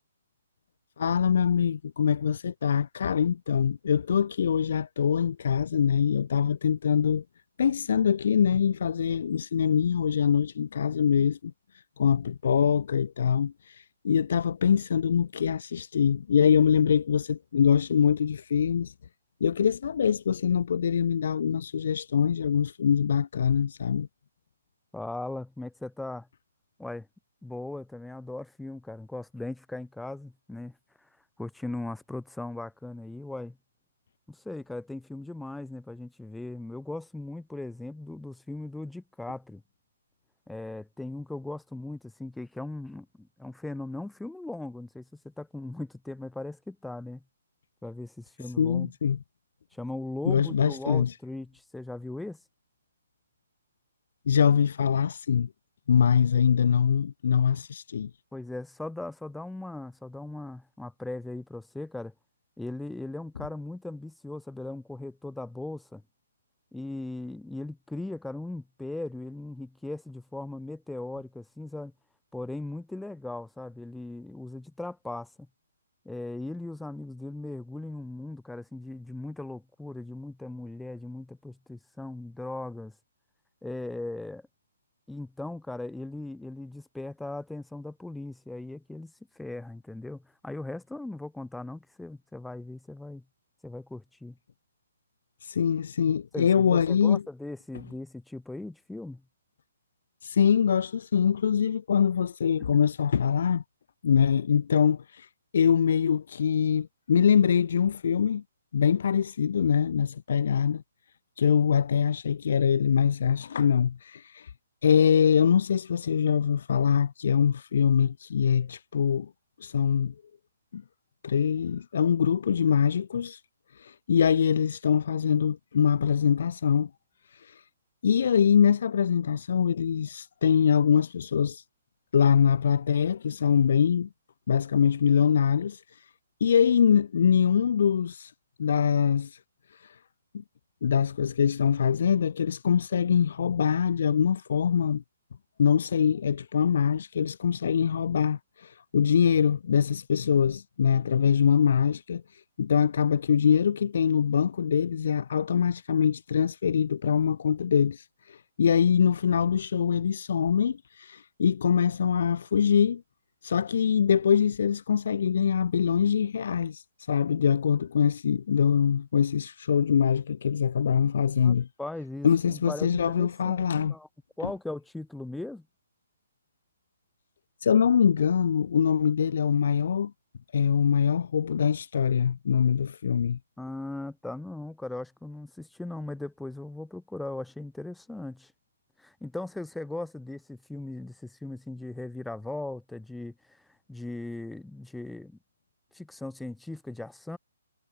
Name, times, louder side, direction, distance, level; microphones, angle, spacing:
voice 1, 1.0-7.2 7.6-18.9 19.4-24.1 48.4-49.2 50.3-51.1 54.3-55.5 55.9-58.1 95.4-97.2 100.2-103.6 104.0-108.4 108.7-110.8 111.4-114.5 114.8-119.3 119.6-120.1 120.7-120.8 121.2-123.4 123.7-126.9 127.3-127.6 128.0-131.6 132.1-134.1 134.5-136.1 136.4-138.3 138.6-139.4 139.7-140.0 140.3-140.4 140.8-145.0 145.6-163.0 163.4-171.7 172.2-173.9 174.4-174.5 177.6-180.1 180.5-183.4, left 7 dB, 50° left, 3.5 m, -24 dB
voice 2, 24.9-26.3 26.8-27.1 27.4-30.7 31.4-33.6 34.3-39.6 40.5-47.2 47.8-48.9 49.7-52.4 58.3-62.1 62.6-66.0 66.7-71.9 72.3-75.3 76.1-82.9 83.6-84.4 85.1-93.2 93.6-94.4 96.3-99.2 102.7-102.8 171.4-174.1 174.4-175.6 183.6-188.5 189.0-193.6 193.9-195.4 195.9-197.4, left 2 dB, 5° left, 3.6 m, -38 dB
figure-of-eight pair, 130°, 0 cm